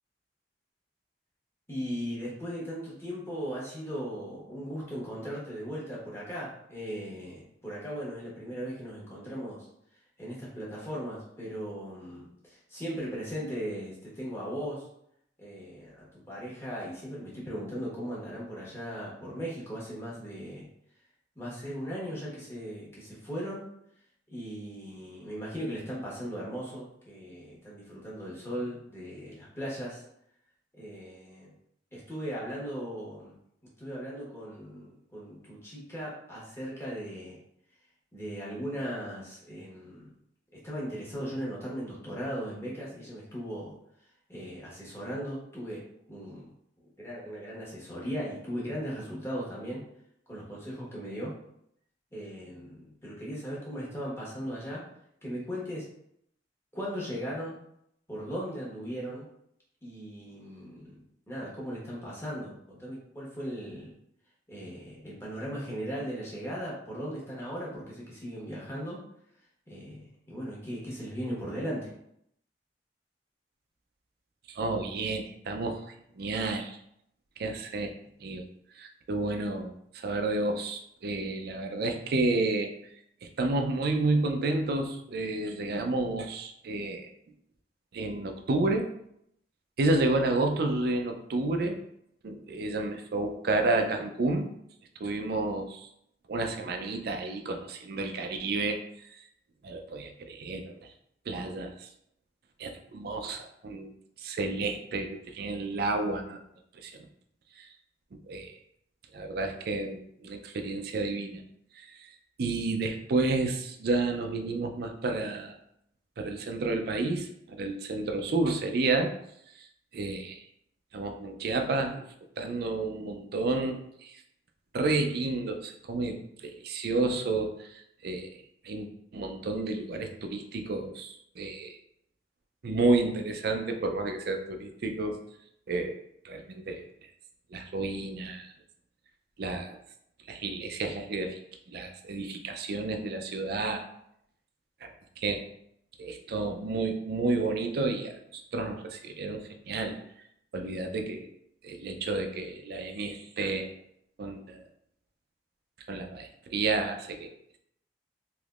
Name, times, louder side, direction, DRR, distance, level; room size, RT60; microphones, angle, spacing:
voice 1, 1.7-9.7 10.2-14.9 15.4-20.7 21.4-23.7 24.3-30.0 30.7-31.5 31.9-33.3 33.8-37.4 38.1-40.1 40.6-43.7 44.3-45.8 46.1-46.5 47.0-49.8 50.3-51.3 52.1-54.8 55.2-55.9 56.7-57.6 58.1-59.3 59.8-63.9 64.5-69.0 69.7-71.9, equal, 15° left, -6 dB, 1.0 m, -38 dB
voice 2, 74.5-75.8 76.2-76.8 77.4-77.9 78.2-78.4 78.8-82.7 83.2-87.1 87.9-88.9 89.8-91.8 92.2-94.5 95.0-95.9 96.3-98.8 99.6-100.7 101.3-101.9 102.6-103.9 104.2-106.4 106.7-106.9 107.6-107.7 108.3-108.5 109.1-111.4 111.8-112.1 112.4-115.6 116.2-119.1 119.6-119.7 119.9-120.4 120.9-122.0 122.4-124.2 124.7-128.3 128.6-128.9 129.1-131.8 132.6-135.2 135.7-136.0 136.2-136.9 137.5-138.5 139.4-139.8 140.3-141.4 141.7-143.8 144.8-145.4 146.0-149.9 150.5-151.3 151.6-153.7 154.2-154.6 155.9-157.3, right 2 dB, 60° right, 5 dB, 0.4 m, -31 dB
3.4 x 3.0 x 2.4 m, 0.73 s
head